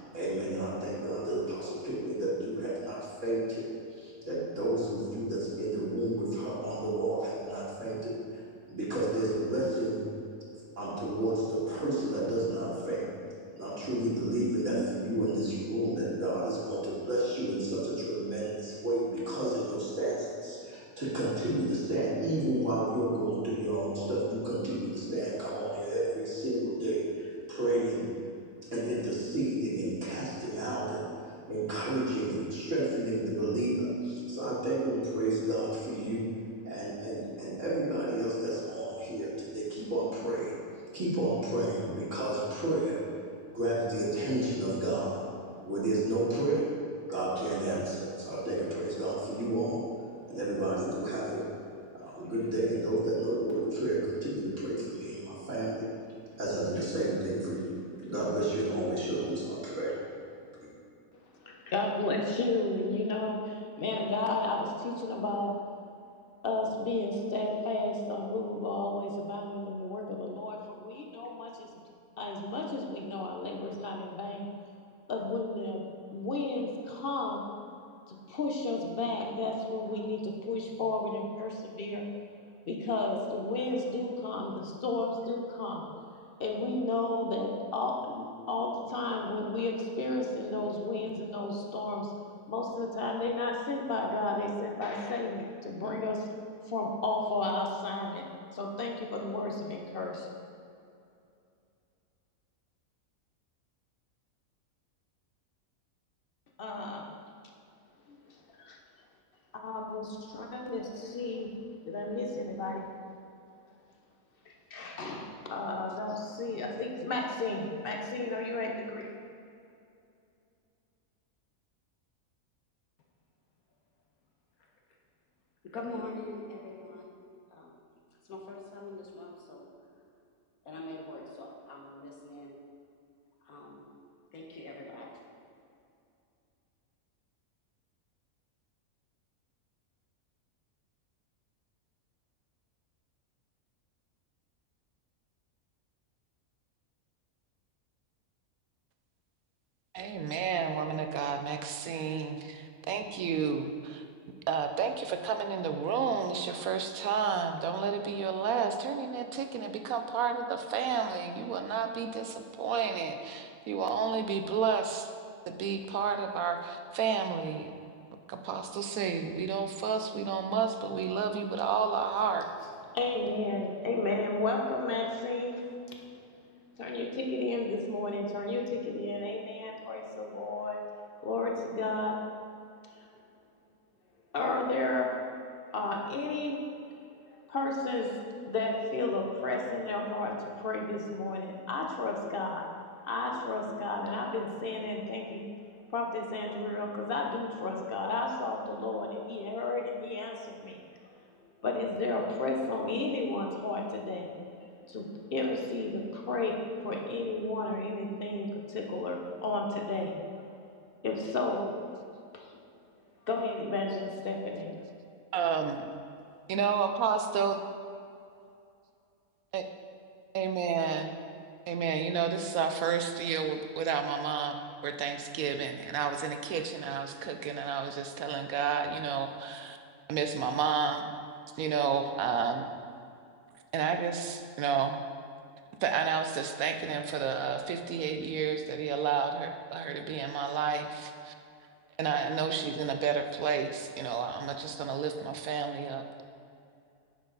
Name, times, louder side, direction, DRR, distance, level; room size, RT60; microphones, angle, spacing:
voice 1, 0.1-8.1 8.7-10.0 10.8-13.1 13.5-28.1 28.7-31.0 31.5-36.3 36.6-40.6 40.9-43.0 43.5-45.2 45.7-46.7 47.1-49.8 50.3-51.4 51.9-55.9 56.4-57.7 58.0-60.0 60.6-60.7, right 1 dB, 55° right, -8 dB, 2.4 m, -31 dB
voice 2, 61.4-65.6 66.4-71.7 72.2-74.5 75.1-75.8 76.1-77.5 78.1-82.1 82.6-85.8 86.2-92.1 92.5-96.3 96.7-98.3 98.5-100.3 106.6-107.1 108.1-108.8 109.5-111.5 111.8-112.9 114.5-119.1 172.9-176.0 176.8-180.8 181.2-182.1 182.9-183.0 184.3-185.2 185.7-186.6 187.5-188.2 188.4-192.6 193.0-195.4 195.9-200.8 201.6-204.3 204.9-210.1 211.0-211.9 212.3-212.5 213.2-214.7, left 2 dB, 45° left, 1 dB, 1.0 m, -33 dB
voice 3, 125.6-127.2 127.5-127.8 128.3-129.7 130.6-132.6 133.4-133.8 134.3-135.2, left 2 dB, 85° left, 0 dB, 1.7 m, -43 dB
voice 4, 149.9-154.1 154.5-165.1 165.5-167.7 168.3-172.5 215.3-215.9 216.5-217.6 219.5-219.7 220.3-221.2 221.7-224.6 224.8-229.8 230.1-231.0 231.6-232.7 233.7-235.0 235.8-241.3 242.0-246.3, right 6 dB, 80° right, 7 dB, 1.1 m, -31 dB
9.5 x 6.3 x 4.0 m, 2.5 s
omnidirectional pair, 1.5 m